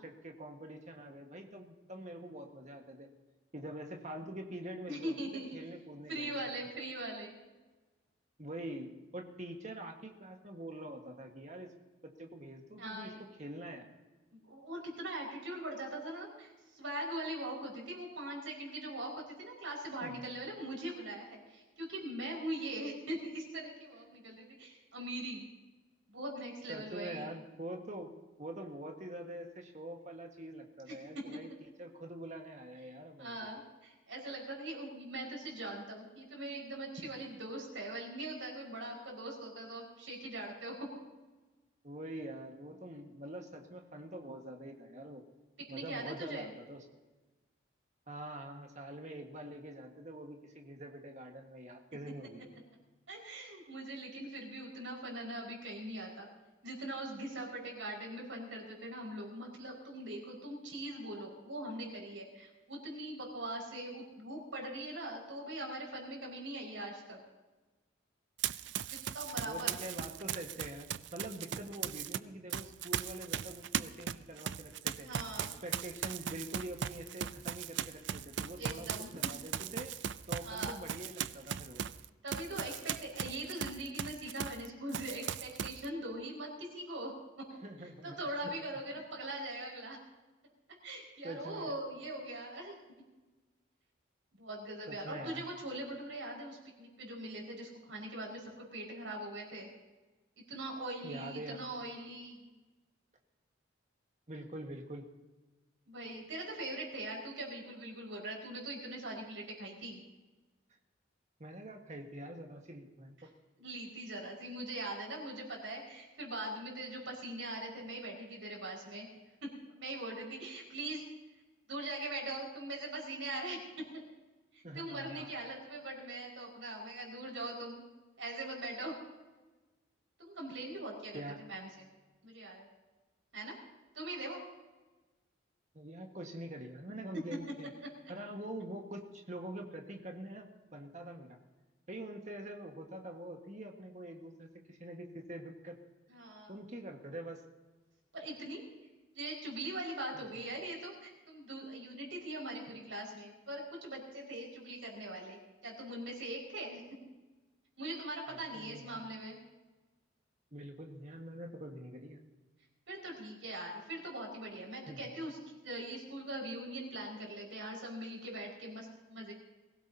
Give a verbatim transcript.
के कंपटीशन आ गए भाई, तब तब मेरे को बहुत मजे आते थे कि जब ऐसे फालतू के पीरियड मिल रहे होते थे खेलने कूदने के फ्री लिए। वाले फ्री वाले। वही, और टीचर आके क्लास में बोल रहा होता था कि यार इस बच्चे को भेज दो क्योंकि हाँ, इसको खेलना है। और कितना एटीट्यूड बढ़ जाता था ना। स्वैग वाली वॉक होती थी, वो पांच सेकंड की जो वॉक होती थी ना क्लास से बाहर निकलने वाले, मुझे बुलाया है क्योंकि मैं हूं ये। इस तरह की वॉक निकलती थी। अमीरी बहुत नेक्स्ट लेवल सच में भाई। यार, वो तो वो तो बहुत ही ज्यादा ऐसे शो ऑफ वाला चीज लगता था यार, कि भाई टीचर खुद बुलाने आया है यार अपन को। हाँ, ऐसा लगता था कि मैं तो इसे जानता हूँ, ये तो मेरी एकदम अच्छी वाली दोस्त है वाली, नहीं होता कोई बड़ा आपका दोस्त होता है तो आप शेख ही झाड़ते हो। वही यार, वो तो मतलब सच में फन तो बहुत ज्यादा ही था यार वो। पिकनिक मजा याद है बहुत तुझे? ज्यादा आता था उसमें। हाँ हाँ, साल में एक बार लेके जाते थे, वो भी किसी घिसे पिटे गार्डन में, याद कैसे नहीं होगी तुझे। मुझे लेकिन फिर भी उतना फन है ना अभी कहीं नहीं आता, जितना उस घिसापटे गार्डन में फन करते थे ना हम लोग। मतलब तुम देखो, तुम चीज बोलो वो हमने करी है। उतनी बकवास से उत- धूप पड़ रही है ना तो भी हमारे फन में कमी नहीं आई है आज तक। कितना वो तो बराबर। क्या बात तो सच है यार, मतलब दिक्कत वो होती थी ना कि देखो स्कूल वाले ज्यादा कुछ ऐसे नहीं करवा के रखते थे, हाँ, एक्सपेक्टेशन बिल्कुल ही अपनी ऐसे खत्म ही करके रखते थे, तो वो थोड़ा बहुत एकदम। करवा देते थे तो अपन को हाँ, बढ़िया ही लगता था फिर वो। तभी तो एक्सपेक्ट ये तो जिंदगी में सीखा मैंने स्कूल से, एक्सपेक्टेशन दो ही मत किसी को। तो थोड़ा भी करोगे ना पगला जाएगा अगला। यार सच में, ओ ये हो गया। बहुत गजब सच यार। और में तुझे यार। वो छोले भटूरे याद है उस पिकनिक पे जो मिले थे, जिसको खाने के बाद में सबके पेट खराब हो गए थे? इतना ऑयली, याद है यार, इतना ऑयली। बिल्कुल बिल्कुल। भाई तेरे तो फेवरेट थे यार, तू क्या बिल्कुल बिल्कुल बोल रहा है, तूने तो इतने सारी प्लेटें खाई थी। मैंने कहा खाई थी यार, जरा सी ली थी मैंने तो। ली थी जरा सी, मुझे याद है ना, मुझे पता है। फिर बाद में तेरे जो पसीने आ रहे थे, मैं ही बैठी थी तेरे पास में। मैं ही बोल रही थी प्लीज दूर जाके बैठो, तुम में से पसीने आ रहे हैं। तुम मरने की हाँ, हालत में, बट मैं तो अपना, मैं कहा दूर जाओ तुम, ऐसे मत बैठो। तुम कंप्लेन भी बहुत किया करते क्या थे मैम से, मुझे याद है है ना? तुम ही थे वो। यार, कुछ नहीं करी यार मैंने कंप्लेन किया। पर हाँ, वो वो कुछ लोगों के प्रति करने बनता था मेरा भाई, उनसे ऐसे होता था, वो होती है अपने को एक दूसरे से किसी न किसी से दिक्कत, तो हाँ, उनकी करते थे बस। पर इतनी ये चुगली वाली बात हो गई यार ये तो। तुम यूनिटी थी हमारी पूरी क्लास में, पर कुछ बच्चे थे चुगली करने वाले, क्या तुम उनमें से एक थे? मुझे तुम्हारा पता बिल्कुल नहीं है इस नहीं यार, मामले में। बिल्कुल नहीं यार, मैंने तो कभी नहीं करी है। फिर तो ठीक है यार, फिर तो बहुत ही बढ़िया। मैं तो कहती हूँ उसकी ये स्कूल का रियूनियन प्लान कर लेते हैं यार, सब मिल के बैठ के मस्त मजे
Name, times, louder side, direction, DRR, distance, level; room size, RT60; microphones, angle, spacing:
voice 1, 0.0-3.1 3.5-6.4 8.4-11.7 12.0-13.1 13.4-13.9 20.0-20.3 26.7-28.1 28.4-31.5 31.8-33.5 41.8-45.2 45.7-46.8 48.1-52.4 69.4-75.1 75.4-79.9 80.3-81.9 87.6-88.5 88.9-89.1 91.2-91.7 94.9-95.5 101.0-101.7 104.3-105.1 111.4-113.3 124.6-125.3 131.1-131.4 135.7-137.7 138.1-141.4 141.9-145.8 146.5-147.4 150.1-150.2 158.3-159.1 160.5-162.2 164.9-165.1, right 1 dB, 40° right, 3 dB, 1.7 m, -45 dB
voice 2, 4.9-5.5 6.1-7.4 12.8-13.2 14.3-25.4 26.1-27.3 31.1-31.2 33.2-40.9 45.7-46.5 53.1-56.3 56.6-67.2 68.9-69.7 75.0-75.5 78.6-79.1 80.4-80.8 82.2-87.6 88.0-90.0 90.8-92.8 94.4-99.7 100.5-102.5 105.9-110.0 113.6-119.1 119.4-121.0 121.7-124.0 124.5-127.8 128.2-129.0 130.2-131.9 132.2-132.7 133.3-133.6 133.9-134.4 137.1-137.2 146.1-146.5 148.1-148.6 149.1-156.8 157.8-159.4 162.9-169.3, right 1 dB, 85° right, -1 dB, 5.5 m, -42 dB
Run, 68.4-72.2 72.5-84.7 84.9-85.9, right 9 dB, 70° right, 0.4 m, -38 dB
22.5 x 16.0 x 2.9 m, 1.2 s
head